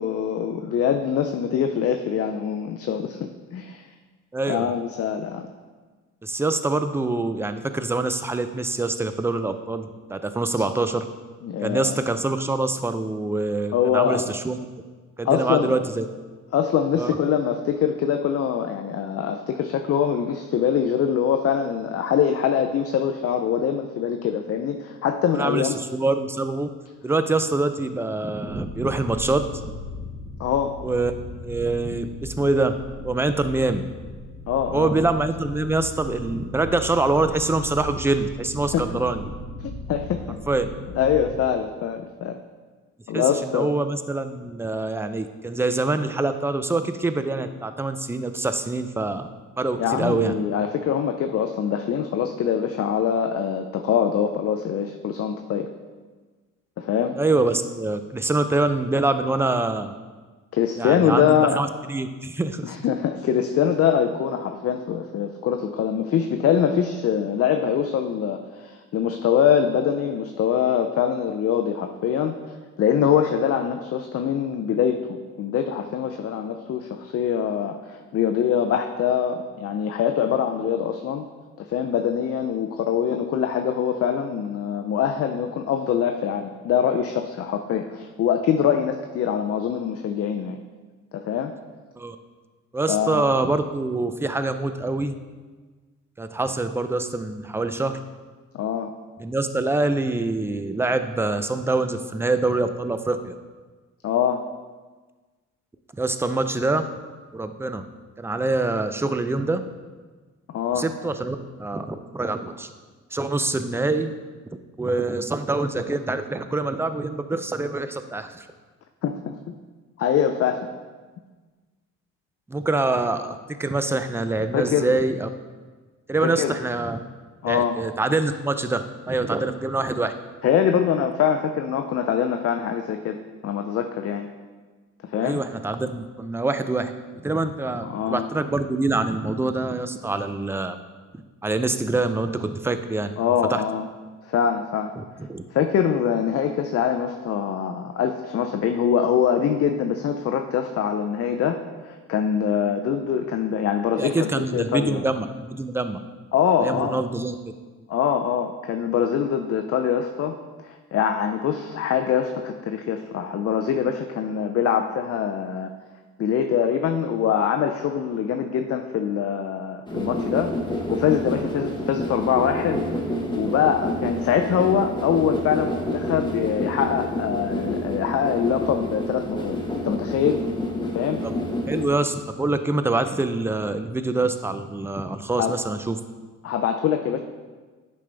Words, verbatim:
وبيأدي نفس النتيجة في الآخر يعني، عموما إن شاء الله. يا ايوه. عم سهل يا عم. بس يا اسطى برضه يعني فاكر زمان لسه حلقه ميسي يا اسطى كان في دوري الابطال بتاعت ألفين وسبعتاشر. كان يا اسطى كان صابغ شعر اصفر وكان عامل هو استشوار. كان الدنيا معاه أصلا دلوقتي زي. اصلا ميسي اه. كل ما افتكر كده، كل ما يعني افتكر شكله، هو ما بيجيش في بالي غير اللي هو فعلا حلق الحلقه دي وصابغ شعره، هو دايما في بالي كده فاهمني، حتى كان من عامل ايام. استشوار وصبغه. دلوقتي يا اسطى دلوقتي بقى بيروح الماتشات. اه. و آه، اسمه ايه ده؟ هو مع انتر ميامي. اه. هو اه. بيلعب مع انتر ميامي يا اسطى ال- مرجع شعره على ورا، تحس ان هو مسرحه بجل، تحس ان هو اسكندراني حرفيا. ايوه فعلا فعلا فعلا. ما والله يا تحسش ان اسطى. هو مثلا آه، يعني كان زي زمان الحلقه بتاعته، بس هو اكيد كبر يعني بتاع ثمان سنين او تسع سنين، ففرقوا يا كتير قوي يعني. عمي على فكره هم كبروا اصلا، داخلين خلاص كده يا باشا على آه، التقاعد اهو، خلاص يا باشا، كل سنه وانت طيب. انت فاهم. ايوه بس آه، كريستيانو تقريبا بيلعب من وانا يعني كريستيانو عندي بتاع ده. خمس سنين. كريستيانو ده أيقونة حرفيا في, في, في كرة القدم، مفيش بيتهيألي مفيش لاعب هيوصل لمستواه البدني، مستواه فعلا الرياضي حرفيا، لأن هو شغال على نفسه أصلا من بدايته، من بدايته حرفيا هو شغال على نفسه، شخصية رياضية بحتة، يعني حياته عبارة عن رياضة أصلا. أنت فاهم، بدنيا وكرويا وكل حاجة هو فعلا مؤهل إنه يكون أفضل لاعب في العالم، ده رأيي الشخصي حرفيا، وأكيد رأي ناس كتير على ما أظن من مشجعينه يعني. أنت فاهم؟ اه. ويا ف اسطى برضه في حاجه موت قوي كانت حصلت برضه يا اسطى من حوالي شهر. اه. ان يا اسطى الاهلي لعب صن داونز في نهائي دوري ابطال افريقيا. اه. يا اسطى الماتش ده وربنا كان عليا شغل اليوم ده، اه. وسبته عشان اروح اتفرج على الماتش. شغل نص النهائي وصن داونز، اكيد انت عارف ان احنا كل ما نلعبه يا اما بنخسر يا اما بيحصل تعادل. حقيقة فعلا. ممكن افتكر مثلا احنا لعبناه فاكر ازاي او تقريبا يا اسطى فاكر احنا اه. اتعادلنا في الماتش ده. ايوه اتعادلنا في جبنا واحد واحد. تهيألي برضه انا فعلا فاكر ان هو كنا اتعادلنا فعلا حاجة زي كده، انا ما اتذكر يعني. انت فاهم. ايوه احنا اتعادلنا كنا واحد واحد تقريبا. انت كنت بعت اه. لك برضه ليله عن الموضوع ده يا اسطى على ال... على الانستجرام لو انت كنت فاكر يعني او اه. فتحت. اه. فعلا فعلا. فاكر نهائي كأس العالم يا اسطى ألف وتسعمية وسبعين، هو هو قديم جدا، بس انا اتفرجت يا اسطى على النهائي ده، كان آه، ضد كان يعني البرازيل اكيد كانت ضد كان فيديو ايطاليا. مجمع، فيديو مجمع اه. ايام اه. رونالدو بقى كده. اه. اه. كان البرازيل ضد ايطاليا يا اسطى، يعني بص حاجه يا اسطى كانت تاريخيه الصراحه، البرازيل يا باشا كان بيلعب فيها بيليه تقريبا، وعمل شغل جامد جدا في ال- في الماتش ده، وفازت يا باشا، فازت فازت أربعة واحد، وبقى كان ساعتها هو اول فعلا منتخب يحقق آه، يحقق اللقب ثلاث مرات، انت متخيل؟ فاهم. طب حلو يا اسطى. طب بقول لك ايه، ما تبعت لي ال- الفيديو ده يا اسطى على ال- على الخاص مثلا اشوف. هبعته لك يا باشا.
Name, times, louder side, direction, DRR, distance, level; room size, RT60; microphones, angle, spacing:
voice 1, 0.0-3.8 4.5-5.5 11.4-12.0 13.7-14.2 15.2-15.7 16.5-25.8 30.4-30.8 34.5-34.9 38.7-38.8 39.9-40.4 40.9-42.4 43.1-43.7 49.8-55.7 56.8-57.2 60.5-61.6 62.6-72.4 72.8-81.2 81.6-90.6 91.1-91.5 92.9-93.2 98.5-98.9 104.0-104.4 110.5-110.9 119.0-119.3 120.0-120.6 124.5-124.9 126.2-126.5 127.4-127.8 130.4-133.2 133.4-134.3 135.0-135.4 137.8-138.2 143.2-143.8 144.3-144.9 145.5-155.0 156.3-157.0 157.9-160.3 160.6-165.7 166.2-170.5 170.9-172.8 173.3-180.4 180.9-181.2 185.3-185.5 186.4-187.2, left 8 dB, 50° left, 6 dB, 0.5 m, -23 dB
voice 2, 4.3-4.7 6.2-11.0 11.6-14.7 15.2-16.1 16.9-17.2 25.3-26.7 27.0-29.4 30.8-31.1 31.4-32.7 33.0-33.8 34.7-39.3 40.5-40.7 43.1-49.3 49.6-50.3 57.2-59.9 60.8-62.7 92.0-92.2 92.7-95.1 96.2-98.0 99.2-103.4 105.9-106.9 107.3-107.8 108.2-109.6 110.7-112.7 113.1-114.1 114.8-118.5 122.5-125.3 126.1-127.0 127.4-130.1 135.2-136.9 137.2-140.8 141.4-143.2 143.5-143.6 145.0-145.1 145.3-145.4 154.0-156.0 156.6-157.3 181.2-181.4 181.7-186.0, right 2 dB, 10° right, 9 dB, 0.4 m, -25 dB
sound 1, 28.5-41.3, left 1 dB, 80° right, 1.8 m, -38 dB
sound 2, 169.9-181.8, left 1 dB, 15° left, 1.0 m, -28 dB
8.4 x 5.2 x 3.4 m, 1.4 s
cardioid pair, 90°, 30 cm